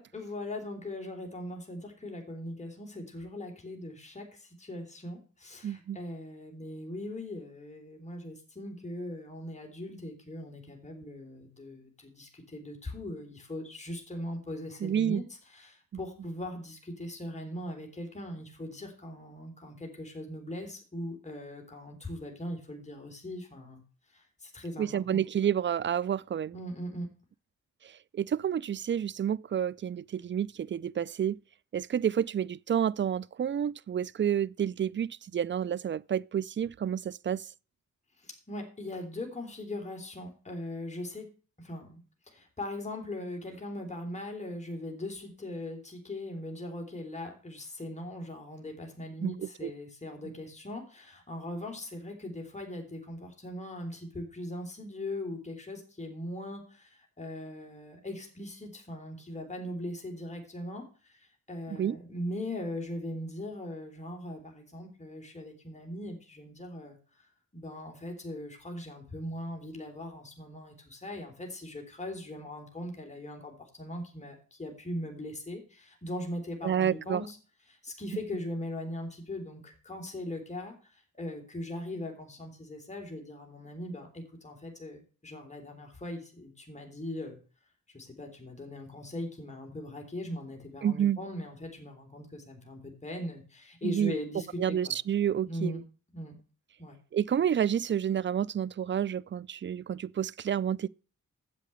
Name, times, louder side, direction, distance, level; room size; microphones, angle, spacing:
voice 1, 0.1-15.2 15.5-23.8 24.1-25.2 26.5-27.1 38.2-41.3 41.6-67.3 67.5-77.4 77.7-87.4 87.9-94.9 95.5-95.8 96.1-96.3 96.8-97.0, left 1 dB, 20° left, 3.6 m, -40 dB
voice 2, 5.6-6.0 14.8-15.2 24.8-26.6 28.1-31.4 31.7-37.5 49.2-49.3 49.6-49.7 61.8-62.0 76.6-77.2 90.8-91.2 93.8-94.1 94.6-95.8 97.1-100.9, right 9 dB, 35° right, 0.4 m, -29 dB
8.5 x 7.7 x 7.8 m
cardioid pair, 60°, 33 cm